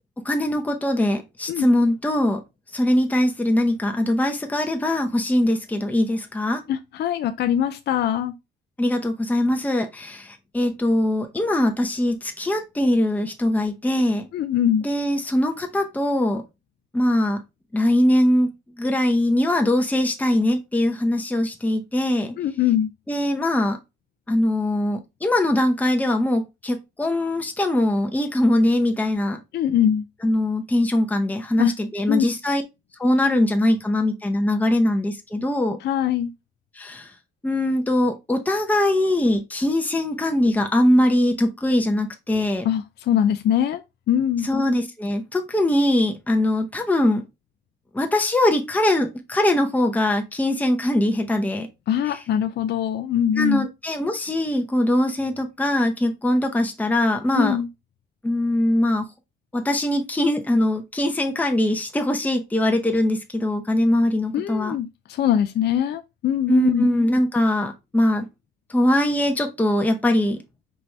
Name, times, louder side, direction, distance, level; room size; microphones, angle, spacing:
voice 1, 0.2-2.4 2.7-6.6 8.8-14.3 14.8-16.4 16.9-17.4 17.7-18.5 18.8-22.3 23.1-23.8 24.3-29.4 30.2-32.6 33.0-35.8 36.8-37.1 37.4-42.7 44.4-47.2 47.9-51.7 52.1-52.2 53.4-57.6 58.2-59.1 59.5-64.8 66.5-68.3 68.7-70.4, left 1 dB, 10° left, 0.7 m, -21 dB
voice 2, 6.7-8.3 14.3-14.9 22.4-22.9 29.5-30.0 31.6-31.7 32.1-32.3 35.8-36.3 42.6-43.8 44.1-44.5 51.9-53.7 57.3-57.7 64.3-66.9, left 10 dB, 60° left, 0.4 m, -22 dB
4.6 x 2.6 x 3.1 m
cardioid pair, 90°, 20 cm